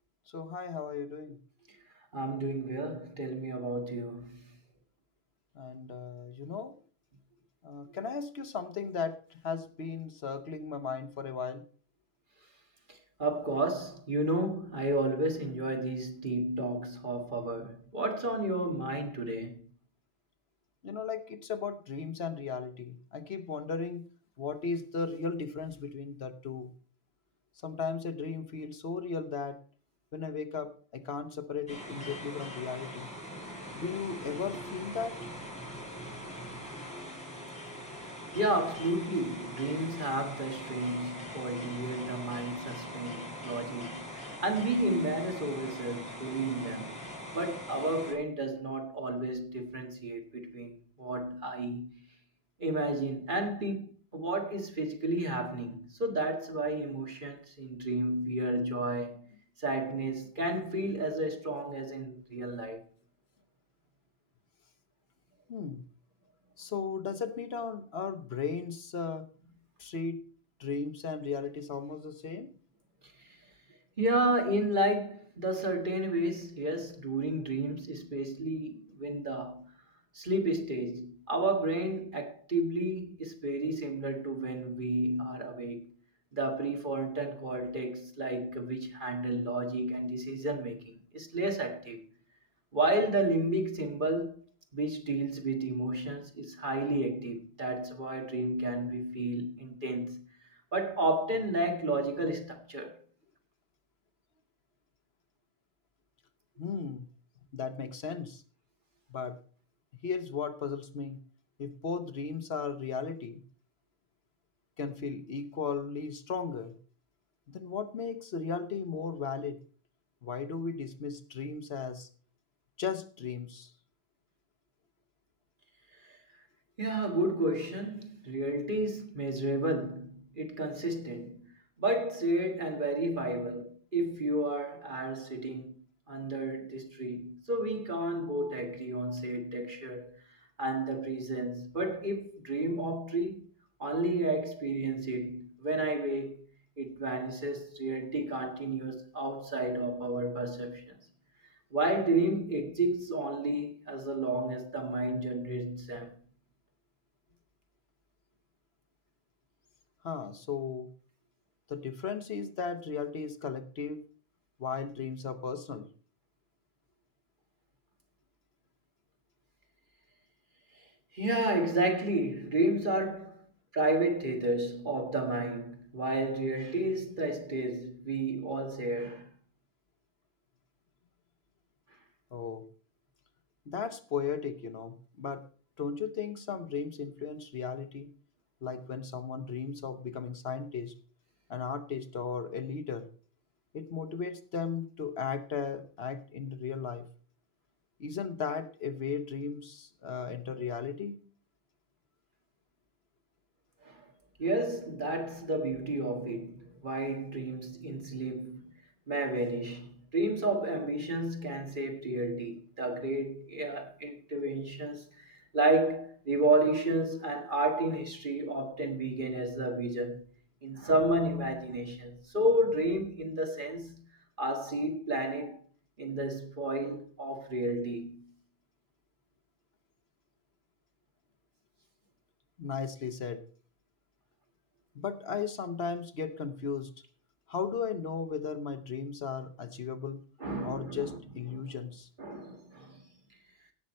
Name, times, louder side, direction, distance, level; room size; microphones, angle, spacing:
voice 1, 0.3-1.4 5.5-6.8 7.6-11.6 20.8-24.1 24.4-26.7 27.6-29.6 30.1-33.1 33.7-35.2 60.8-60.9 65.5-65.9 66.6-69.3 69.8-70.2 70.6-72.5 106.6-107.1 107.5-108.4 109.1-109.4 110.0-111.2 111.6-113.4 114.8-116.8 117.5-119.6 120.2-122.1 122.8-123.7 160.0-160.9 161.7-164.0 164.6-165.9 182.3-182.7 183.7-185.4 185.8-188.1 188.6-190.9 191.5-193.1 193.7-197.1 198.0-201.2 232.6-233.4 234.9-236.9 237.5-240.2 240.6-242.1, left 6 dB, 65° left, 1.2 m, -36 dB
voice 2, 2.1-4.5 8.0-8.1 13.2-19.6 38.3-47.0 47.3-52.0 52.6-53.9 54.1-59.3 59.6-62.8 74.0-79.7 80.1-85.9 86.3-92.0 92.7-94.4 94.7-100.2 100.7-102.9 126.8-131.5 131.8-135.7 136.1-140.2 140.6-143.4 143.8-146.4 146.8-151.0 151.7-156.1 171.1-173.4 173.7-179.3 203.8-204.0 204.4-208.7 209.1-220.3 220.6-224.0 224.4-225.6 226.0-228.2 240.4-241.2 242.2-243.0, right 1 dB, 45° right, 1.9 m, -32 dB
sound 1, 31.7-48.1, equal, 5° left, 4.2 m, -43 dB
17.0 x 6.4 x 4.3 m
omnidirectional pair, 1.1 m